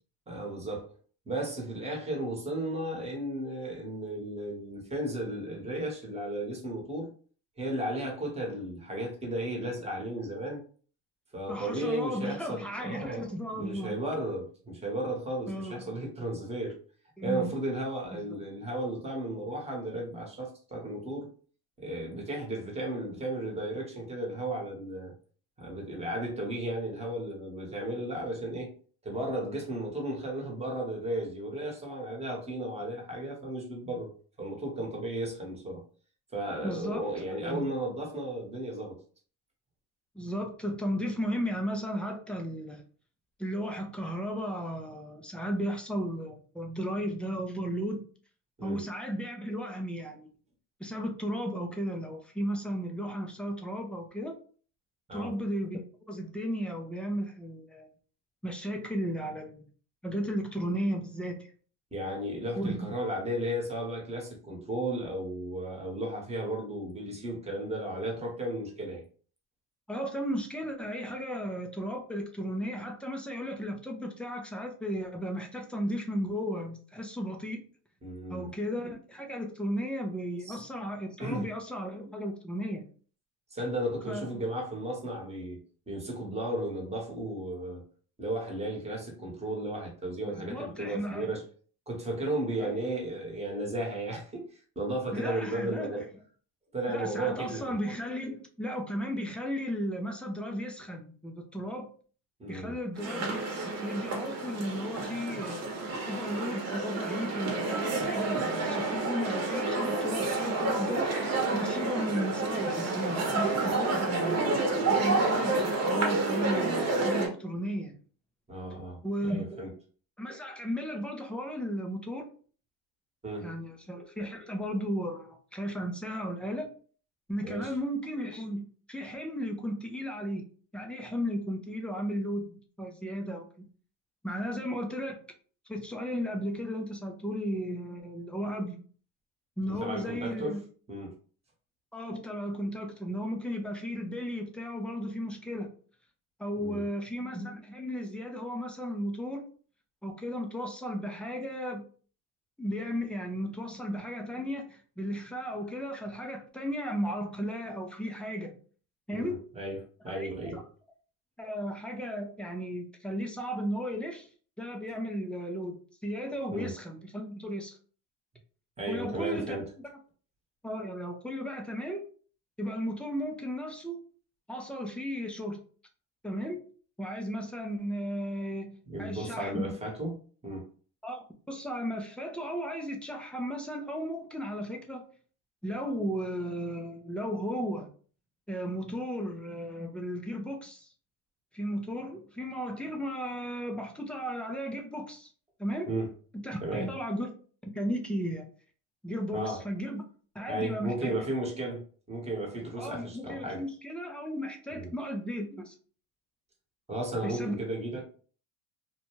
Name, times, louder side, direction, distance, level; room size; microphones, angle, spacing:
voice 1, 0.3-1.0 1.3-7.1 7.6-10.6 11.3-16.8 17.2-21.3 21.8-25.1 25.6-28.7 29.0-34.1 34.4-35.8 36.3-39.0 48.6-48.8 55.1-55.3 61.9-69.0 78.0-78.5 80.4-80.6 81.2-81.5 83.5-85.6 85.9-87.8 88.2-91.4 91.9-96.0 96.7-97.8 102.4-102.8 118.5-119.7 123.2-123.5 127.4-127.7 139.7-140.6 140.9-141.1 146.6-146.8 159.1-159.8 160.0-160.6 166.5-166.8 168.8-169.7 178.9-180.7 195.9-196.1 196.6-196.9 199.3-199.6 200.5-203.6 204.7-204.9 206.9-208.0, right 1 dB, 15° right, 1.0 m, -34 dB
voice 2, 11.5-14.0 15.5-15.9 17.2-17.5 18.1-18.4 36.6-37.7 40.1-42.8 43.4-48.0 48.6-50.3 50.8-54.4 55.1-57.9 58.4-59.7 60.0-61.5 62.5-62.9 69.9-77.6 78.3-82.9 84.1-84.4 90.3-91.3 92.6-92.8 95.1-96.1 96.9-101.9 102.5-105.6 106.1-117.9 119.0-119.7 120.2-122.3 123.4-126.7 127.3-130.5 130.7-133.7 134.2-135.2 135.7-138.8 139.6-140.6 141.9-145.7 146.4-149.5 150.0-151.8 152.6-158.6 159.1-159.4 160.1-160.6 161.4-164.3 164.6-167.8 168.9-169.6 170.6-172.0 172.6-174.0 174.5-175.6 176.2-176.6 177.0-179.7 181.0-185.0 185.6-187.9 188.5-190.9 191.5-195.3 195.6-195.9 196.3-197.3 197.6-198.5 199.0-200.0 200.3-201.2 202.8-205.7 207.2-207.5, equal, 5° left, 0.4 m, -35 dB
General murmur echoey space, 103.0-117.3, right 3 dB, 40° right, 0.9 m, -29 dB
2.6 x 2.2 x 3.0 m
supercardioid pair, 115°, 40 cm